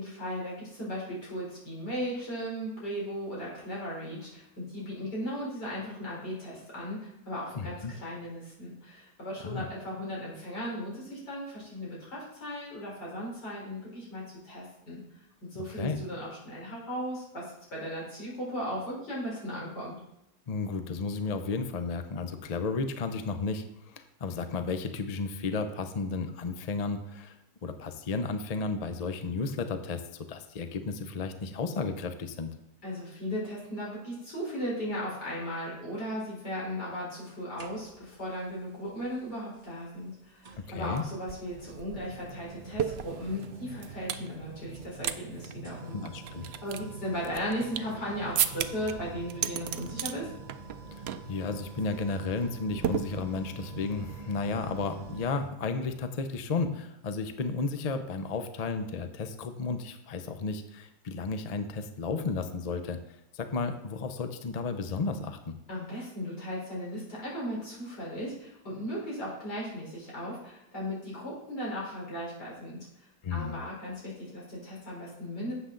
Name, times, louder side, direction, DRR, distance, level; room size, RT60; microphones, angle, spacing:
voice 1, 0.0-15.0 15.5-19.9 32.8-46.0 46.4-50.3 65.7-75.5, equal, 85° left, -5 dB, 4.8 m, -37 dB
voice 2, 7.5-7.9 9.4-9.7 15.5-16.0 20.5-27.3 27.6-30.0 30.3-32.5 40.7-41.0 45.9-46.4 50.9-63.0 63.3-65.6 73.2-73.6, left 4 dB, 40° left, 8 dB, 0.5 m, -33 dB
sound 1, 37.6-38.2 39.6-39.7 40.4-55.4, right 4 dB, 35° right, 0.6 m, -46 dB
sound 2, 41.0-41.1 41.3-44.3 44.7-45.2 45.4-45.5 46.1-48.0 48.4-48.9 49.3-50.2 50.5-50.8 51.1-51.3 51.6-51.9 52.8-53.6, right 9 dB, 85° right, 0.5 m, -33 dB
12.0 x 8.0 x 3.9 m, 0.82 s
omnidirectional pair, 1.7 m